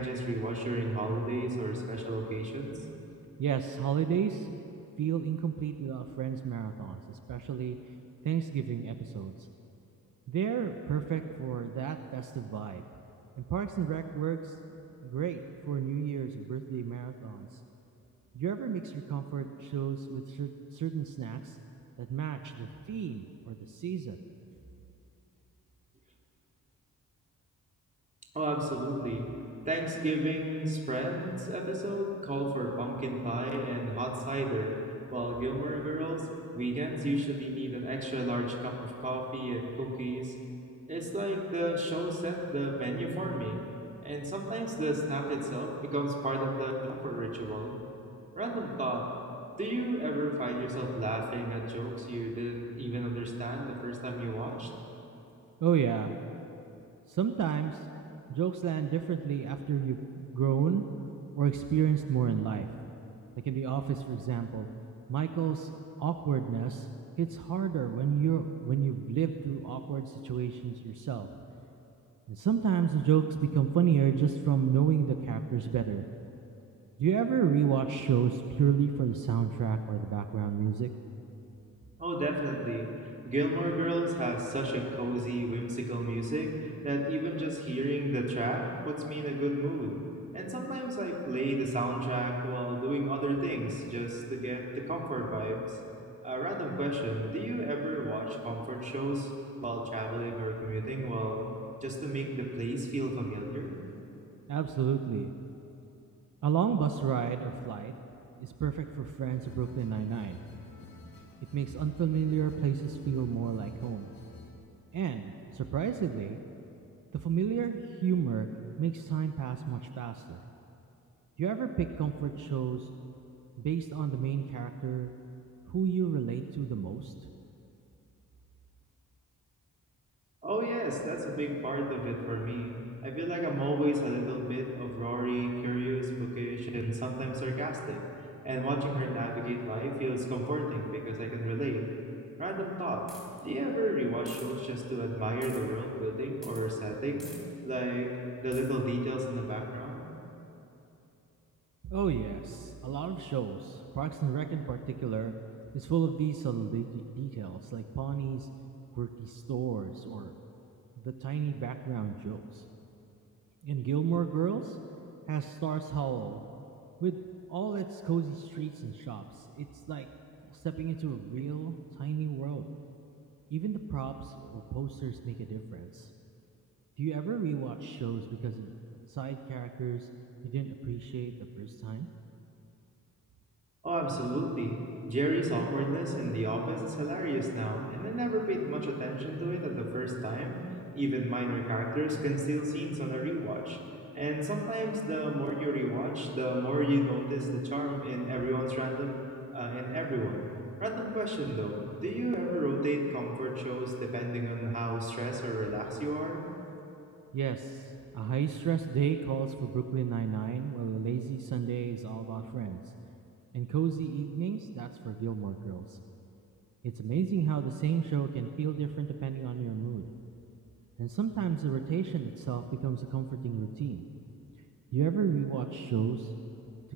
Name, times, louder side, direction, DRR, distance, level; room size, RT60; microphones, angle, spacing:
voice 1, 0.0-2.7 28.3-29.2 29.7-34.8 35.1-36.3 36.5-40.3 40.9-43.6 44.0-47.7 48.4-49.1 49.6-54.7 82.0-90.0 90.3-95.8 96.2-99.3 99.6-101.5 101.8-103.8 130.4-132.7 133.0-138.0 138.4-141.8 142.4-143.1 143.4-147.3 147.6-148.1 148.4-150.1 183.8-184.8 185.0-190.6 190.9-193.8 194.1-199.1 199.5-200.5 200.8-206.4, right 1 dB, 20° right, -1 dB, 3.8 m, -32 dB
voice 2, 3.4-4.6 5.0-7.8 8.2-9.3 10.3-12.8 13.4-14.6 15.0-15.4 15.7-17.6 18.3-21.6 22.0-24.2 55.6-56.1 57.1-57.9 58.3-60.8 61.4-62.7 63.4-64.7 65.1-66.9 67.2-71.3 72.3-76.0 77.0-80.9 104.5-105.3 106.4-107.9 108.4-110.4 111.5-114.1 114.9-116.4 117.1-118.5 118.8-120.4 121.4-122.9 123.6-125.1 125.7-127.1 151.8-155.3 155.7-158.5 158.9-160.3 161.0-162.6 163.6-164.8 165.3-166.4 167.0-167.2 167.5-170.1 170.5-172.6 173.5-176.1 177.0-178.7 179.1-180.1 180.4-182.1 207.3-212.8 213.5-216.0 216.8-220.0 221.0-224.0 224.9-226.3, right 8 dB, 65° right, 7 dB, 1.0 m, -31 dB
sound 1, 109.3-114.5, left 3 dB, 80° left, 3.6 m, -50 dB
sound 2, 143.1-143.4 144.3-144.4 145.4-145.6 146.4-146.6 147.2-147.4 148.5-148.7, equal, ahead, 5.6 m, -47 dB
25.5 x 20.5 x 6.4 m, 2.8 s
wide cardioid pair, 120°, 34 cm